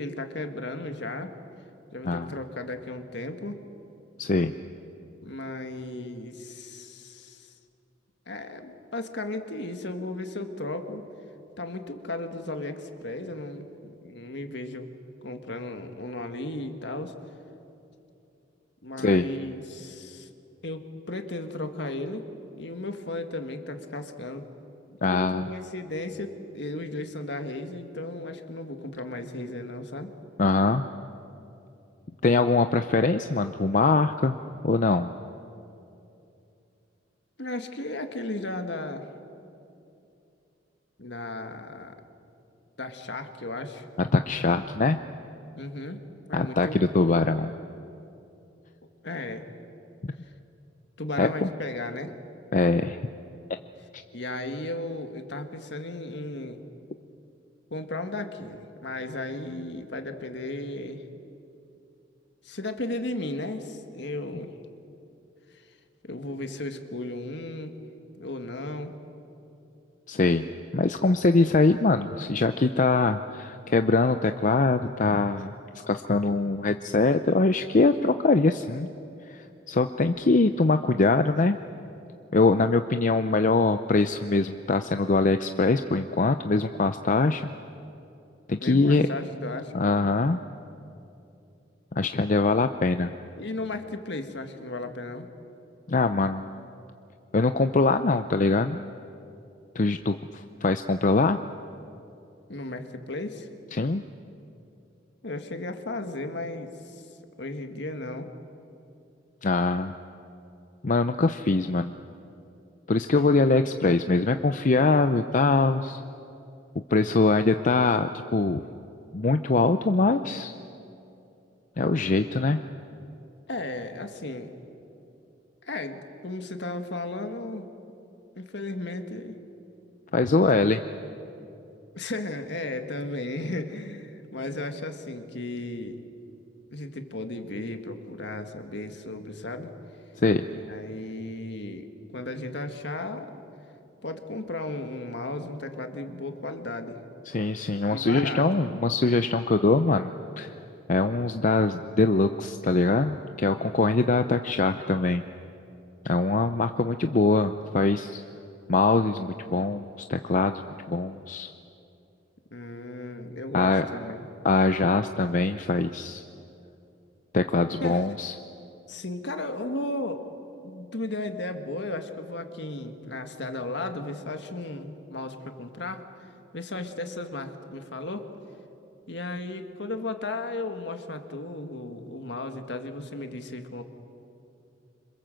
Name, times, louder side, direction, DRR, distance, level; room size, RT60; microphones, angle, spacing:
voice 1, 0.0-1.3 1.9-3.7 5.2-7.5 8.3-11.1 11.6-14.9 15.2-17.1 18.8-20.3 20.6-22.2 22.6-24.5 24.9-30.1 37.4-39.1 41.0-41.9 42.8-43.9 45.6-46.0 46.3-46.8 49.0-49.6 51.0-52.1 54.1-56.6 57.7-61.0 62.4-64.5 66.0-67.8 68.2-68.9 88.6-89.9 93.4-95.3 102.5-103.5 105.2-107.0 107.4-108.3 123.5-124.5 125.6-127.7 128.4-129.4 130.3-130.8 131.9-136.0 136.7-139.7 140.5-143.3 144.0-147.0 147.9-148.7 162.5-164.3 167.8-168.0 168.9-170.2 170.6-176.0 176.5-178.3 179.1-183.8, left 2 dB, 65° left, 7 dB, 1.8 m, -35 dB
voice 2, 4.2-4.5 19.0-19.3 25.0-25.5 30.4-30.8 32.2-34.4 34.6-35.1 44.0-45.0 46.3-47.5 51.2-51.5 52.5-53.0 70.1-70.5 70.7-75.5 75.9-78.9 79.3-81.6 82.3-87.5 88.5-89.0 89.7-90.4 91.9-93.1 95.9-96.5 97.3-98.8 99.8-101.4 103.7-104.0 109.4-109.9 110.8-111.9 112.9-116.0 116.9-118.6 119.1-120.5 121.8-122.6 130.1-130.8 140.2-140.4 147.3-150.5 150.9-155.2 156.0-158.2 158.7-161.5 163.5-163.8 164.4-166.2 167.3-168.3, left 3 dB, 45° left, 9 dB, 0.6 m, -23 dB
27.0 x 26.0 x 7.7 m, 2.7 s
head